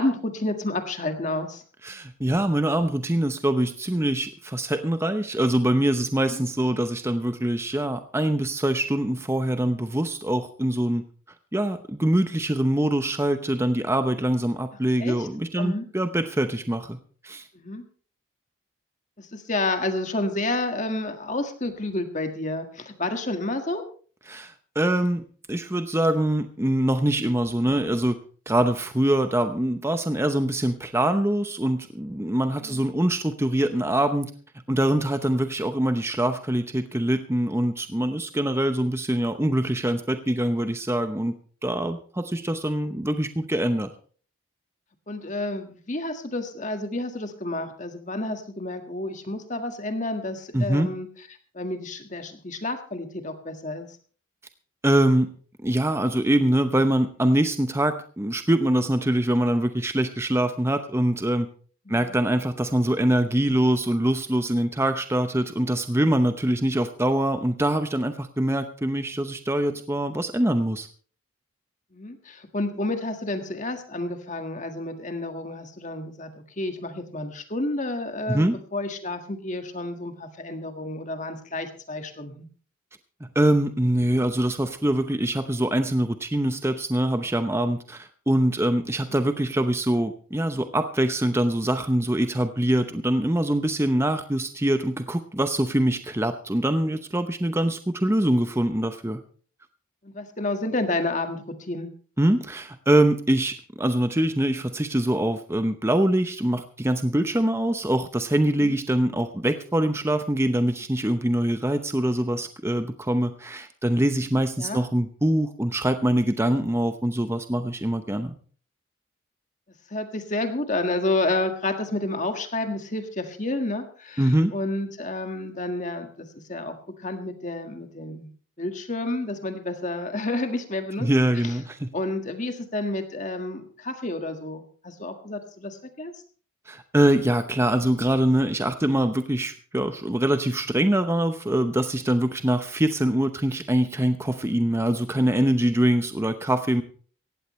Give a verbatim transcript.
Abendroutine zum Abschalten aus? Ja, meine Abendroutine ist, glaube ich, ziemlich facettenreich. Also, bei mir ist es meistens so, dass ich dann wirklich, ja, ein bis zwei Stunden vorher dann bewusst auch in so 'n, ja, gemütlicheren Modus schalte, dann die Arbeit langsam ablege Echt? und mich dann, Mhm. ja, bettfertig mache. Mhm. Das ist ja also schon sehr, ähm, ausgeklügelt bei dir. War das schon immer so? Ähm, ich würde sagen, noch nicht immer so, ne? Also, grade früher, da, hm, war's dann eher so 'n bisschen planlos und man hatte so 'n Mhm. unstrukturierten Abend und darunter hat dann wirklich auch immer die Schlafqualität gelitten und man ist generell so 'n bisschen, ja, unglücklicher ins Bett gegangen, würde ich sagen. Und da hat sich das dann wirklich gut geändert. Und, äh, wie hast du das also, wie hast du das gemacht? Also, wann hast du gemerkt: „Oh, ich muss da was ändern, dass, Mhm. ähm, bei mir die Sch der Sch die Schlafqualität auch besser ist?“ Ähm, ja, also eben, ne, weil man am nächsten Tag hm, spürt man das natürlich, wenn man dann wirklich schlecht geschlafen hat und, ähm, merkt dann einfach, dass man so energielos und lustlos in den Tag startet und das will man natürlich nicht auf Dauer. Und da habe ich dann einfach gemerkt für mich, dass ich da jetzt mal was ändern muss. Mhm. Und womit hast du denn zuerst angefangen? Also, mit Änderungen? Hast du dann gesagt: „Okay, ich mache jetzt mal 'ne Stunde, äh, Mhm. bevor ich schlafen gehe, schon so 'n paar Veränderungen“, oder waren's gleich zwei Stunden? Ähm, ne, also das war früher wirklich ich habe so einzelne Routinen-Steps, ne, habe ich ja am Abend. Und, ähm, ich habe da wirklich, glaube ich, so ja, so abwechselnd dann so Sachen so etabliert und dann immer so 'n bisschen nachjustiert und geguckt, was so für mich klappt und dann jetzt, glaube ich, 'ne ganz gute Lösung gefunden dafür. Und was genau sind denn deine Abendroutinen? Mhm. Ähm, ich also natürlich, ne, ich verzichte so auf, ähm, Blaulicht und mache die ganzen Bildschirme aus. Auch das Handy lege Mhm. ich dann auch weg vor dem Schlafengehen, damit ich nicht irgendwie neue Reize oder so was, äh, bekomme. Dann lese ich meistens noch Ja. 'n Buch und schreibe meine Gedanken auf und so was mache ich immer gerne. Das hört sich sehr gut an. Also, äh, grad das mit dem Aufschreiben, das hilft ja vielen, ne? Mhm. Und, ähm, dann ja das ist ja auch bekannt mit der mit den Bildschirmen, dass man die besser nicht mehr benutzt. Ja, genau. Und wie ist es denn mit, ähm, Kaffee oder so? Hast du auch gesagt, dass du das weglässt? Äh, ja klar, also grade, ne, ich achte immer wirklich, ja, sch relativ streng darauf, äh, dass ich dann wirklich nach vierzehn Uhr trinke ich eigentlich kein Koffein mehr, also keine Energydrinks oder Kaffee.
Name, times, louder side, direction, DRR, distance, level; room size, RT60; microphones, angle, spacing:
voice 1, 0.0-1.6 6.3-6.4 15.0-15.3 15.6-15.9 17.5-17.8 19.2-23.8 32.6-32.8 45.1-51.1 51.5-53.9 61.9-62.2 71.9-82.5 89.1-89.2 100.0-101.9 108.6-108.8 114.3-114.8 119.9-128.3 128.6-131.1 131.4-131.5 131.9-136.1, left 2 dB, 35° left, 7 dB, 1.7 m, -30 dB
voice 2, 1.8-11.0 11.5-17.5 24.3-28.2 28.5-34.3 34.7-41.3 41.6-43.9 50.5-50.9 54.8-55.4 55.6-61.5 61.9-70.9 78.3-78.6 83.2-99.2 102.2-118.4 124.2-124.5 131.0-131.9 136.7-146.8, right 1 dB, 10° right, 8 dB, 0.7 m, -24 dB
17.5 x 15.5 x 3.2 m, 0.42 s
head